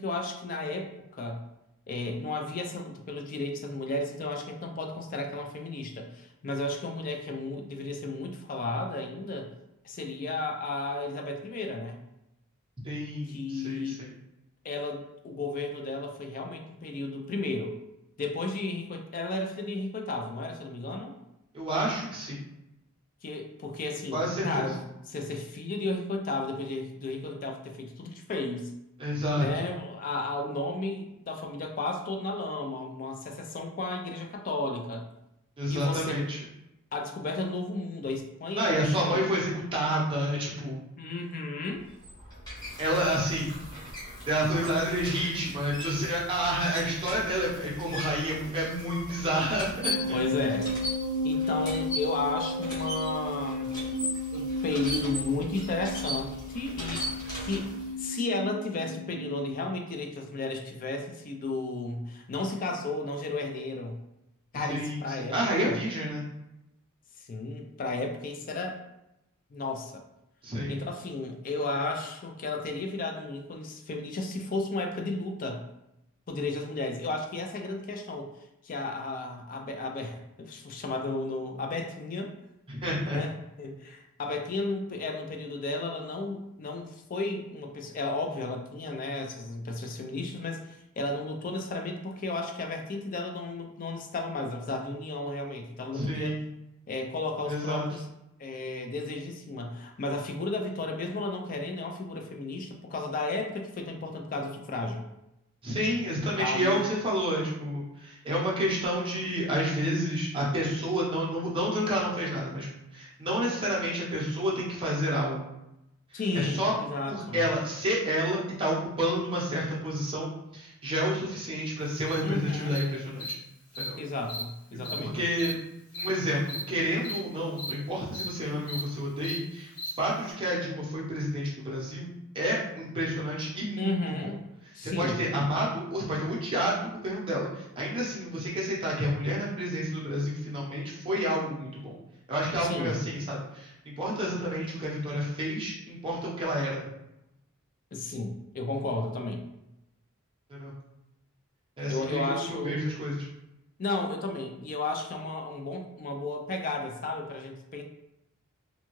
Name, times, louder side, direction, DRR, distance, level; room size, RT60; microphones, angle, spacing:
voice 1, 0.0-1.4 1.9-9.5 9.8-12.0 13.3-14.0 14.6-17.8 18.2-21.1 23.2-28.7 29.4-35.1 35.7-36.3 36.9-39.4 41.0-41.9 50.1-50.7 51.2-53.7 54.3-57.1 57.4-64.0 64.5-65.8 67.3-68.8 69.5-70.0 70.7-75.6 76.3-78.3 78.6-82.3 83.1-83.3 83.6-96.4 96.9-98.0 98.4-105.1 106.4-106.8 116.1-117.4 122.2-122.8 124.0-125.2 133.8-134.4 134.7-135.2 142.7-142.9 147.9-149.4 151.9-152.8 153.8-157.8, left 2 dB, 40° left, 3 dB, 0.3 m, -33 dB
voice 2, 12.8-14.1 21.5-22.4 24.1-24.7 29.0-29.5 35.6-36.4 38.5-40.8 42.8-43.5 44.2-50.2 64.5-66.2 70.4-70.8 82.7-83.2 95.9-96.4 97.4-97.9 105.6-112.7 112.9-115.5 116.3-116.7 117.1-123.4 123.8-124.0 125.0-125.6 125.9-129.7 130.0-132.1 132.3-134.2 134.8-142.0 142.3-146.9 150.5-150.7 151.8-153.3, equal, 25° right, -5 dB, 0.7 m, -30 dB
sound 1, 41.8-58.0, left 1 dB, 20° left, 0.8 m, -39 dB
sound 2, 49.8-59.5, left 1 dB, 85° right, 0.3 m, -33 dB
Cricket, 122.1-122.2 122.7-122.8 123.2-123.3 123.7-123.9 124.2-124.4 124.8-125.0 125.4-125.5 125.9-126.1 126.4-126.6 127.0-127.2 127.5-127.7 128.1-128.3 128.6-128.8 129.2-129.4 129.7-129.9, left 1 dB, 70° left, 1.2 m, -36 dB
2.6 x 2.3 x 3.0 m, 0.86 s
head